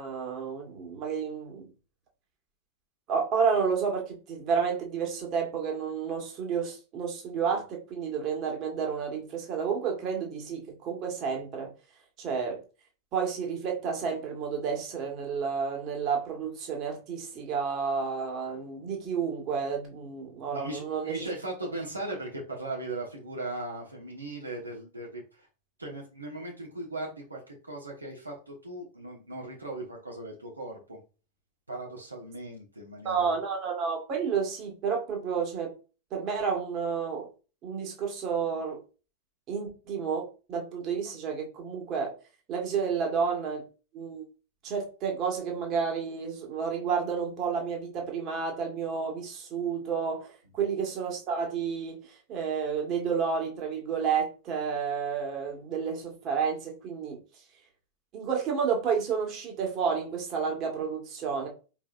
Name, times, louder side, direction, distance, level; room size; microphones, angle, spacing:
voice 1, 0.0-1.7 3.1-11.7 12.2-12.6 13.1-21.3 33.0-35.7 36.1-37.3 37.6-38.8 39.5-42.1 42.5-43.6 43.9-44.2 44.6-57.2 58.1-61.5, right 6 dB, 35° right, 1.5 m, -31 dB
voice 2, 20.5-25.5 25.8-31.0 31.7-33.3, right 2 dB, 80° right, 1.3 m, -38 dB
4.7 x 3.9 x 2.5 m
figure-of-eight pair, 90°, 0 cm